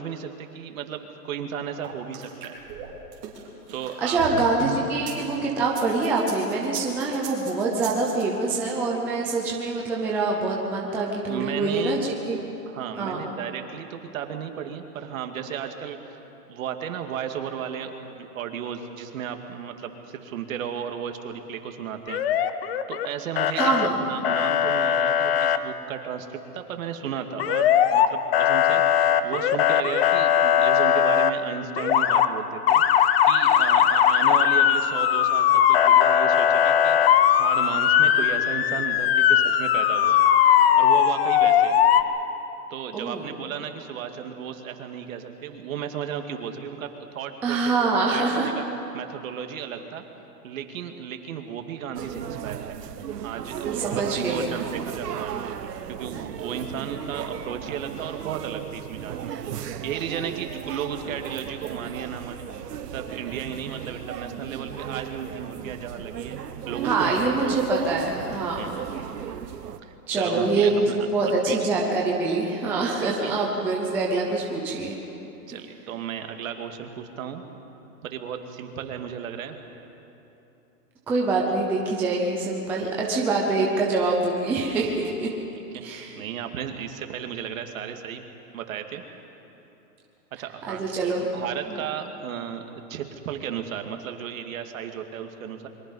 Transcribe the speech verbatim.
भी नहीं सकते कि मतलब कोई इंसान ऐसा हो भी सकता है। तो अच्छा, गांधी जी की वो किताब पढ़ी है आपने? मैंने सुना है वो बहुत ज़्यादा फेमस है और मैं सच में मतलब मेरा बहुत मन था कि थोड़ी वो मैंने ये ना जी हाँ मैंने हाँ डायरेक्टली तो किताबें नहीं पढ़ी हैं, पर हाँ जैसे आजकल वो आते हैं ना वॉइस ओवर वाले ऑडियोज जिसमें आप मतलब सिर्फ सुनते रहो और वो स्टोरी प्ले को सुनाते हैं। तो ऐसे मुझे हाँ एग्जैक्ट ना, हाँ नाम तो नहीं याद है कि किस बुक का ट्रांसक्रिप्ट था, पर मैंने सुना था और मतलब कसम से वो सुन के लगेगा कि जैसे उनके बारे में आइंस्टाइन की बात बोलते थे कि आ, आ, आने वाली अगले सौ दो साल तक कोई पीढ़ी ये सोचेगी कि हाड़ मांस में कोई ऐसा इंसान धरती पे सच में पैदा हुआ है, और वो वाकई वैसे है। तो जब आपने बोला ना कि सुभाष चंद्र बोस ऐसा नहीं कह सकते, वो मैं समझ रहा हूँ क्यों बोल सके, उनका थॉट प्रोसेस अलग था, सोचने का हाँ मैथोडोलॉजी अलग था, लेकिन लेकिन वो भी गांधी से इंस्पायर है आज मतलब समझ वो गई। जनता का हाँ क्योंकि वो इंसान का अप्रोच ही अलग था और बहुत अलग थी इसमें जाने। यही रीजन है कि जो लोग उसके आइडियोलॉजी को माने या ना माने, सब इंडिया ही नहीं मतलब इंटरनेशनल लेवल पे आज भी उनकी मूर्तियाँ जहाँ लगी है लोग उसको हाँ ये मानते मुझे पता है। हैं। हाँ हम्म। चलो चलो ये अब मतलब बहुत अच्छी एक जानकारी मिली। हाँ आप मेरे से अगला कुछ पूछिए। चलिए तो मैं अगला क्वेश्चन पूछता हूँ, पर ये बहुत सिंपल है मुझे लग रहा है। कोई बात नहीं, देखी जाएगी, सिंपल अच्छी बात है, एक का जवाब दूंगी। ठीक है, नहीं आपने इससे पहले मुझे लग रहा है सारे सही बताए थे। अच्छा हाँ, अच्छा चलो। भारत का अ, क्षेत्रफल के अनुसार मतलब जो एरिया साइज होता है उसके अनुसार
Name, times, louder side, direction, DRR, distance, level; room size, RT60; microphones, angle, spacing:
voice 1, 0.0-2.6 3.7-4.4 11.3-12.0 12.7-16.2 16.5-22.2 22.9-37.0 37.3-40.2 40.8-41.8 42.7-48.6 48.9-50.0 50.4-52.8 53.2-59.3 59.8-62.5 62.9-66.4 66.7-67.5 68.6-68.7 69.8-71.0 71.4-71.6 72.9-73.3 75.5-77.4 78.0-79.6 85.7-85.8 86.2-88.2 88.5-89.0 90.4-90.8 91.2-95.7, right 8 dB, 55° right, 5 dB, 2.1 m, -34 dB
sound 1, 1.8-5.2 5.6-8.2, right 6 dB, 30° right, 3.9 m, -38 dB
voice 2, 4.0-12.4 13.0-13.2 23.5-24.0 42.9-43.3 47.4-48.5 53.7-54.5 66.8-68.6 70.1-74.9 75.5-75.6 81.1-85.3 85.8-86.1 90.7-91.2 91.7-91.8, right 3 dB, 5° right, -2 dB, 0.5 m, -25 dB
Motor vehicle (road) / Siren, 22.1-23.1 23.4-23.9 24.2-25.6 27.4-28.1 28.3-31.3 31.8-32.3 32.7-42.0, left 9 dB, 40° left, 0.8 m, -19 dB
sound 2, 51.9-69.8, right 9 dB, 70° right, 1.4 m, -35 dB
28.0 x 23.0 x 5.5 m, 3.0 s
hypercardioid pair, 155°, 49 cm